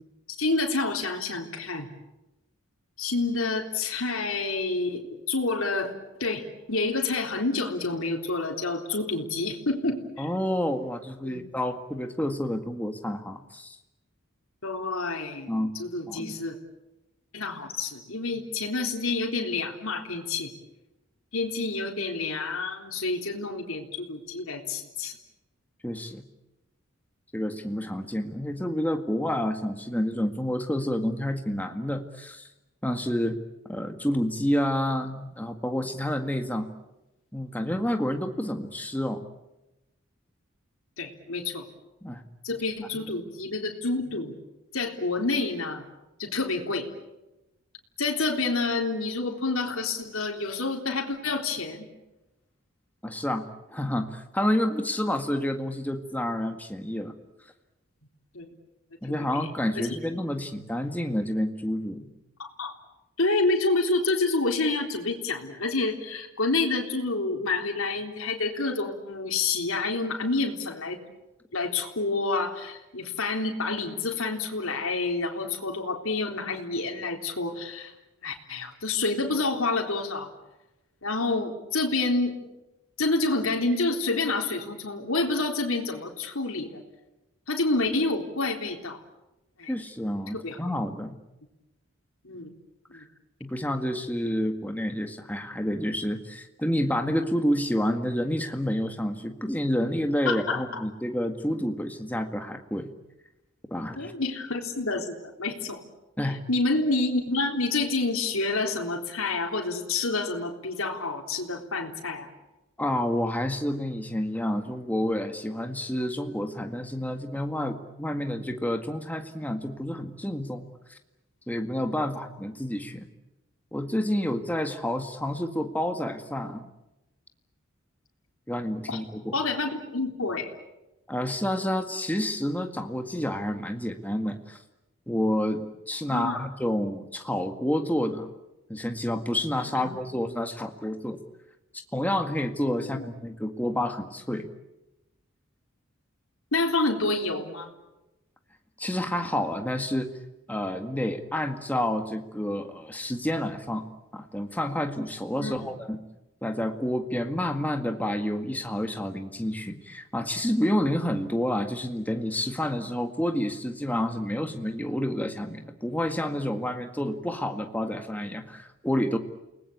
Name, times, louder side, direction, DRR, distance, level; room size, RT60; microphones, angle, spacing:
voice 1, 0.4-1.9 3.0-5.9 6.2-6.4 6.7-10.3 11.2-11.4 14.6-16.6 17.3-20.5 21.3-25.1 41.0-41.6 42.4-44.3 44.7-45.8 46.2-46.9 48.0-51.9 58.3-58.5 59.8-59.9 62.4-62.8 63.2-71.0 71.5-77.9 78.2-80.3 81.0-82.3 83.0-86.8 87.5-89.0 89.6-89.7 90.3-90.6 92.2-92.5 92.9-93.0 100.3-100.8 104.0-105.8 106.5-112.3 128.9-129.0 129.3-130.5 136.1-136.4 139.7-140.0 142.8-143.0 146.5-147.7 155.4-155.7, left 3 dB, 80° left, 2 dB, 3.7 m, -28 dB
voice 2, 10.2-13.8 15.5-15.7 16.1-16.4 25.8-26.2 27.3-32.5 32.8-33.4 33.7-36.7 37.3-39.2 42.0-42.2 53.0-57.1 59.0-62.1 89.7-91.2 92.9-93.0 93.4-102.9 103.7-104.1 106.2-106.4 112.8-121.0 121.5-123.1 123.7-126.6 128.5-129.4 131.1-134.6 135.1-138.3 138.7-141.2 141.9-144.5 148.8-150.1 150.5-153.9 154.1-156.0 156.4-169.2, left 1 dB, 10° left, 6 dB, 1.9 m, -29 dB
29.5 x 19.5 x 8.6 m, 0.98 s
head